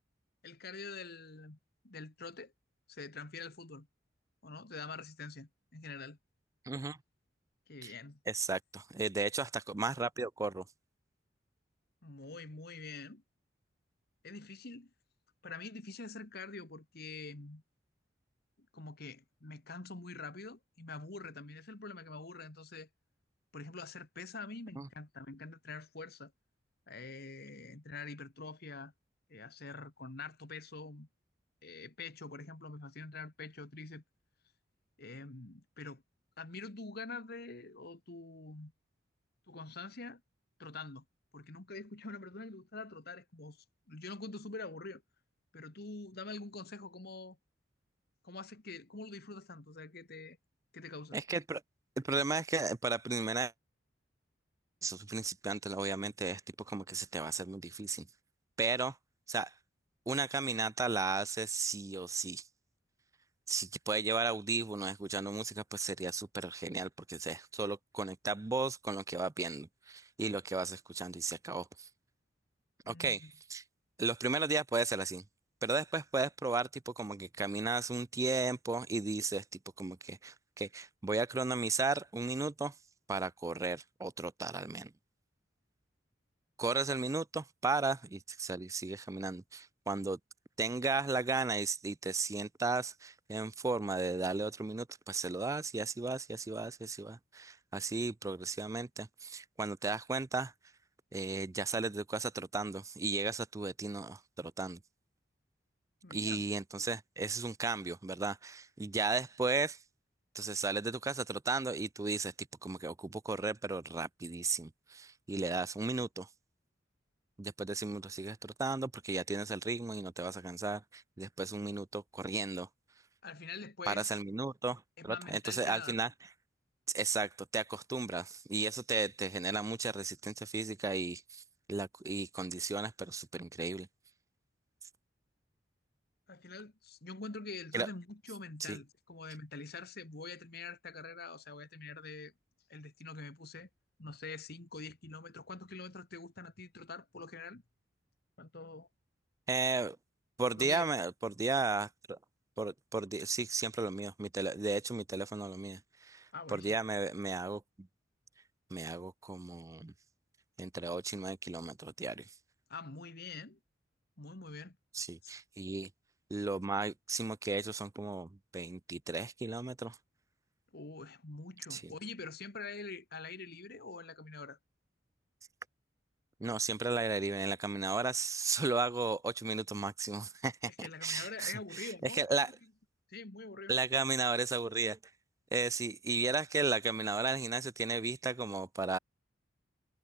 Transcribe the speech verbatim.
El cardio del, del trote se transfiere al fútbol, ¿o no? Te da más resistencia en general. Ujú, Qué bien. exacto. Eh, de hecho, hasta co- más rápido corro. Muy, muy bien. Es difícil, para mí es difícil hacer cardio porque como que me canso muy rápido y me aburre también. Ese es el problema que me aburre. Entonces, por ejemplo, hacer pesa a mí me Mm. encanta. Me encanta entrenar fuerza, eh, entrenar hipertrofia, eh, hacer con harto peso, eh, pecho, por ejemplo, me fascina entrenar pecho, tríceps. eh, pero admiro tus ganas de, o tu, tu constancia trotando, porque nunca había escuchado a una persona que le gustara trotar. Es como, yo lo encuentro súper aburrido. Pero tú, dame algún consejo, ¿cómo, cómo haces que, cómo lo disfrutas tanto? O sea, ¿qué te, qué te causa? Es que el, pro- el problema es que para primera, sos principiante, obviamente es tipo como que se te va a hacer muy difícil. Pero, o sea, una caminata la haces sí o sí. Si te puedes llevar audífonos escuchando música, pues sería súper genial porque se, solo conectas vos con lo que vas viendo y lo que vas escuchando y se acabó. Ok, Mm, los primeros días puede ser así, pero después puedes probar tipo como que caminas un tiempo y dices tipo como que, ok, voy a cronomizar un minuto para correr o trotar al menos. Corres el minuto, para y sal- sigues caminando. Cuando tengas la gana y, y te sientas en forma de darle otro minuto, pues se lo das y así vas y así vas y así vas. Así progresivamente. Cuando te das cuenta, eh, ya sales de tu casa trotando y llegas a tu destino trotando. mira, Y entonces ese es un cambio, ¿verdad? Y ya después, entonces sales de tu casa trotando y tú dices, tipo, como que ocupo correr, pero rapidísimo. Y le das un minuto. Después de ese minuto sigues trotando porque ya tienes el ritmo y no te vas a cansar. Después un minuto corriendo. al final Paras el después minuto. es más trota. mental Entonces que al nada. final, exacto, te acostumbras. Y eso te, te genera mucha resistencia física y, la, y condiciones, pero súper increíble. Al final, yo encuentro que el trote Mira, es mucho sí. mental, es como de mentalizarse, voy a terminar esta carrera, o sea, voy a terminar de el destino que me puse, no sé, cinco diez kilómetros. ¿Cuántos kilómetros te gustan a ti trotar por lo general? ¿Cuánto Eh, por día, promedio? me- por día, por, por día, sí, siempre lo mío. Mi tele- de hecho, mi teléfono lo mío. Ah, Por buenísimo. día me, me hago, me hago como entre ocho y nueve kilómetros diarios. Ah, muy bien, muy, muy bien. Sí. Y lo máximo que he hecho son como veintitrés kilómetros. Uh, es mucho. Sí. Oye, pero siempre al aire, al aire libre o en la caminadora. No, siempre al aire libre. En la caminadora solo hago ocho minutos máximo. Es que en la caminadora es aburrido, Es que ¿no? la, Sí, muy aburrido. la caminadora es aburrida. Eh, sí, y vieras que la caminadora del gimnasio tiene vista como para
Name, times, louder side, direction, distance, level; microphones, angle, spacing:
voice 1, 0.4-1.6 1.8-2.5 2.9-3.9 4.4-6.2 7.7-8.2 12.0-13.2 14.2-14.9 15.4-17.6 18.7-22.9 23.5-26.3 26.9-28.9 29.3-31.1 31.6-34.0 35.0-36.0 36.4-38.7 39.5-40.2 40.6-41.0 41.3-45.0 45.5-47.4 48.2-50.4 50.7-51.2 72.8-73.3 106.0-106.4 123.2-124.2 125.0-126.0 136.3-142.3 142.7-143.7 144.0-147.6 148.4-148.9 150.6-150.9 156.3-156.8 162.7-163.6 164.2-164.8 170.7-174.6 180.8-182.5 183.1-183.7, left 4 dB, 55° left, 1.9 m, -45 dB
voice 2, 6.6-7.0 7.8-8.0 8.3-10.6 24.8-24.9 51.1-51.6 52.0-53.5 54.8-56.4 56.7-58.0 58.6-59.0 59.3-59.5 60.1-62.4 63.5-71.9 72.9-73.6 74.0-75.2 75.6-79.4 79.8-82.7 83.1-84.9 86.6-90.2 90.6-100.5 101.1-104.8 106.1-109.8 110.3-112.3 112.6-116.3 117.4-122.7 123.9-126.1 126.9-131.4 131.7-133.9 137.7-137.9 138.6-138.8 149.5-150.0 150.4-152.2 152.6-157.6 158.7-159.9 160.6-162.3 164.9-165.9 166.3-170.0 171.7-171.8 176.4-182.5 183.7-185.0 185.5-189.0, right 3 dB, 15° right, 0.4 m, -35 dB
head